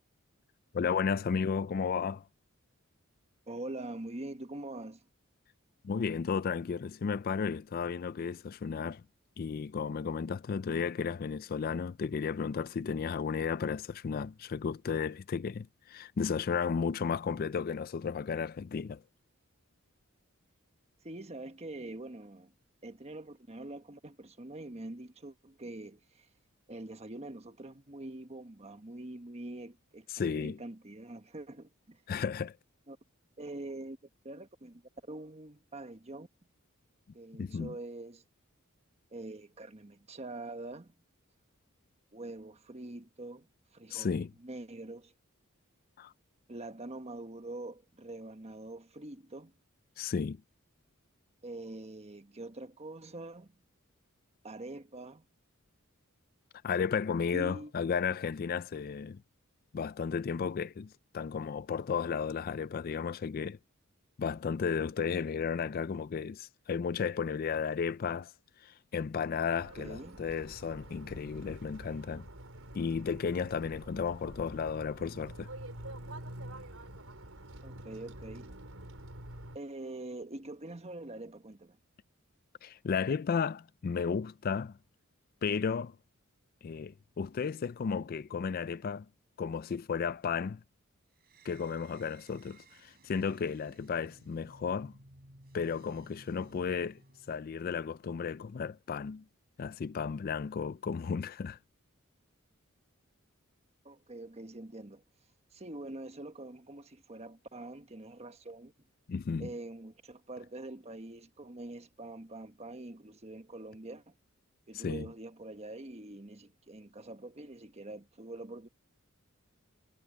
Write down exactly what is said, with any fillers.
Hola, buenas amigos, ¿cómo va? Hola, muy bien. ¿Y tú cómo vas? Muy bien, todo tranquilo. Recién me paro y estaba viendo qué desayunar. Y como me comentaste el otro día que eras venezolano, te quería preguntar si tenías alguna idea para desayunar, ya que ustedes, viste que desayunan mucho más completo que nosotros acá en Argentina. Sí, sabes que, bueno, he tenido la oportunidad de hablar con varias personas y me han dicho que el desayuno de nosotros es muy bomba, muy, muy ex- exagerado en Sí, cantidad. No, eh, te voy a recomendar un pabellón, que eso ujú, es eh, carne mechada, huevo frito, frijoles sí, negros, plátano maduro rebanado frito, sí, eh, ¿qué otra cosa? Arepa arepa he comido. y Acá en Argentina hace bastante tiempo que están como por todos lados las arepas, digamos, ya que bastante de ustedes emigraron acá, como que es- hay mucha disponibilidad de arepas, empanadas, que las de ok. ustedes son increíbles, me encantan. Y tequeños también encontramos por todos lados ahora, por suerte. Oye, Teo, ¿cuándo se van a tomar? Ok, ok. Eh, ¿y qué opinas sobre la arepa? Cuéntame. La arepa me gusta, pero eh, ustedes es como que comen arepa como si fuera pan que comemos acá nosotros. Siento que la arepa es mejor, pero como que yo no pude salir de la costumbre de comer pan, así pan blanco común. Ok, ok, sí entiendo. Sí, bueno, eso lo comemos como si fuera pan, tienes razón. Ujú. En muchas partes del país comen es pan, pan, pan, inclusive en Colombia. Yo tuve dos Sí, días por allá y ni siquiera en casa propia y ni siquiera tuve la oportunidad.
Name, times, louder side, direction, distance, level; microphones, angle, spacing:
voice 1, 0.7-2.2 5.8-9.0 9.4-19.0 30.1-30.6 32.1-32.6 37.4-37.7 43.9-44.3 46.0-46.1 50.0-50.4 56.6-59.2 59.7-63.6 64.2-68.3 68.6-72.3 72.7-75.5 82.6-84.8 85.4-85.9 86.6-89.1 89.4-90.6 91.4-94.9 95.5-97.0 97.3-99.2 99.6-101.6 109.1-109.5 114.7-115.1, left 6 dB, 45° left, 0.3 m, -33 dB
voice 2, 3.5-5.0 21.0-22.5 22.8-26.3 26.7-32.0 32.9-33.0 33.4-34.0 34.2-36.3 37.1-38.2 39.1-40.9 42.1-43.5 43.7-45.1 46.5-49.6 51.4-53.5 54.4-55.2 57.3-57.7 69.8-70.3 77.6-78.5 79.5-81.8 103.8-105.0 105.5-108.7 109.4-114.1 114.7-118.7, right 2 dB, 30° right, 1.3 m, -44 dB
sound 1, 69.6-79.6, right 1 dB, 75° right, 4.6 m, -47 dB
sound 2, 91.2-97.8, right 2 dB, 45° right, 6.2 m, -58 dB
head